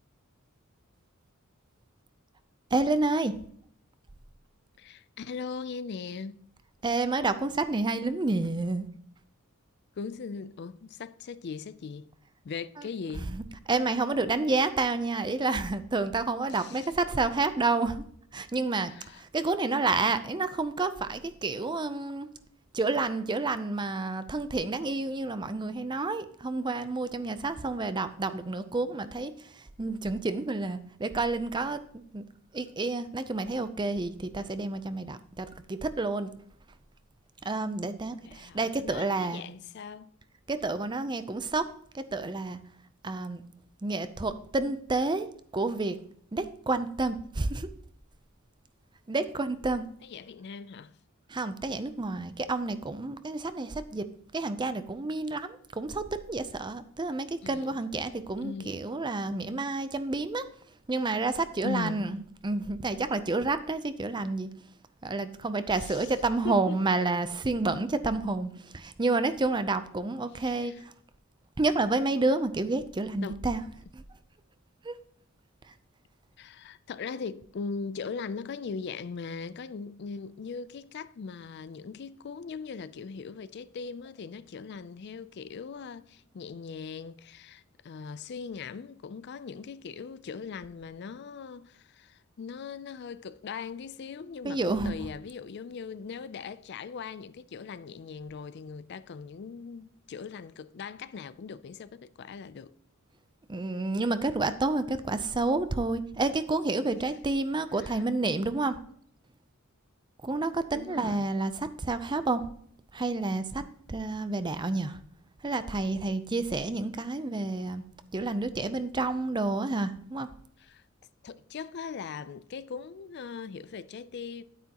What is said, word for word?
Ê Linh ơi, Alo nghe nè. ê mới đọc cuốn sách này hay lắm nè. Cuốn s- ủa, sách sách gì sách gì về cái gì? Ê mày không có được đánh giá tao nha, ý là thường tao không có đọc mấy cái sách self help đâu. Nhưng mà cái cuốn này nó lạ, ý nó không có phải cái kiểu um, chữa lành chữa lành mà thân thiện đáng yêu như là mọi người hay nói. Hôm qua mua trong nhà sách xong về đọc đọc được nửa cuốn mà thấy chuẩn chỉnh mình là để coi Linh có ý, ý, nói chung mày thấy ok thì thì tao sẽ đem qua cho mày đọc, tao cực kỳ thích luôn. Ờ, để tao đây cái tựa Nó nó là dạng sao? cái tựa của nó nghe cũng sốc, cái tựa là à, nghệ thuật tinh tế của việc đếch quan tâm. Đếch quan tâm. Nó giả Việt Nam hả? Không, tác giả nước ngoài. Cái ông này cũng, cái sách này sách dịch, cái thằng cha này cũng mean lắm, cũng xấu tính dễ sợ, tức là mấy cái kênh của thằng cha thì cũng Ừ. kiểu là mỉa mai châm biếm á, nhưng mà ra sách chữa Ừ. lành. Ừ, này chắc là chữa rách đó chứ chữa lành gì, gọi là không phải trà sữa cho tâm hồn mà là xiên bẩn cho tâm hồn. Nhưng mà nói chung là đọc cũng ok, nhất là với mấy đứa mà kiểu ghét chữa lành như Đọc tao. thật ra thì ừm, chữa lành nó có nhiều dạng mà có nh- như cái cách mà những cái cuốn giống như là kiểu hiểu về trái tim á, thì nó chữa lành theo kiểu ờ, nhẹ nhàng, ờ, suy ngẫm. Cũng có những cái kiểu chữa lành mà nó nó nó hơi cực đoan tí xíu, nhưng Ví mà dụ cũng tùy à. Ví dụ giống như nếu đã trải qua những cái chữa lành nhẹ nhàng rồi thì người ta cần những chữa lành cực đoan cách nào cũng được, miễn sao có kết quả là được. nhưng mà kết quả tốt hay kết quả xấu thôi. Ê, cái cuốn hiểu về trái tim á, của thầy Minh Niệm đúng không? Cuốn đó có tính Đúng rồi. là là sách self help không? Hay là sách ờ, về đạo nhỉ? Thế là thầy thầy chia sẻ những cái về chữa lành đứa trẻ bên trong đồ á hả? Đúng không? Thực chất á là cái cuốn ờ, hiểu về trái tim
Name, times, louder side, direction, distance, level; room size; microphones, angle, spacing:
voice 1, 2.7-3.3 6.8-8.9 12.8-12.9 13.3-13.4 13.7-18.0 18.3-22.3 22.7-31.8 32.1-32.2 32.5-36.3 37.4-39.4 40.5-41.7 41.9-42.6 43.0-43.4 43.8-45.3 45.5-46.0 46.3-47.7 49.1-49.9 51.3-54.1 54.3-60.4 60.9-64.5 65.0-70.7 71.6-73.6 73.9-74.0 74.8-74.9 94.4-95.0 103.5-108.8 110.2-112.4 112.9-113.6 113.9-115.0 115.4-117.8 118.1-120.3, right 3 dB, 20° right, 0.5 m, -29 dB
voice 2, 4.8-6.4 10.0-12.1 12.4-13.3 16.5-16.9 18.9-19.2 38.2-40.1 50.0-50.9 57.4-57.8 58.4-58.8 61.6-62.0 65.7-66.1 66.4-66.8 70.5-70.8 73.2-73.4 76.4-102.8 106.9-107.1 107.7-108.0 110.7-111.3 120.6-120.8 121.2-124.4, left 5 dB, 50° left, 0.4 m, -40 dB
9.8 x 9.2 x 2.9 m
head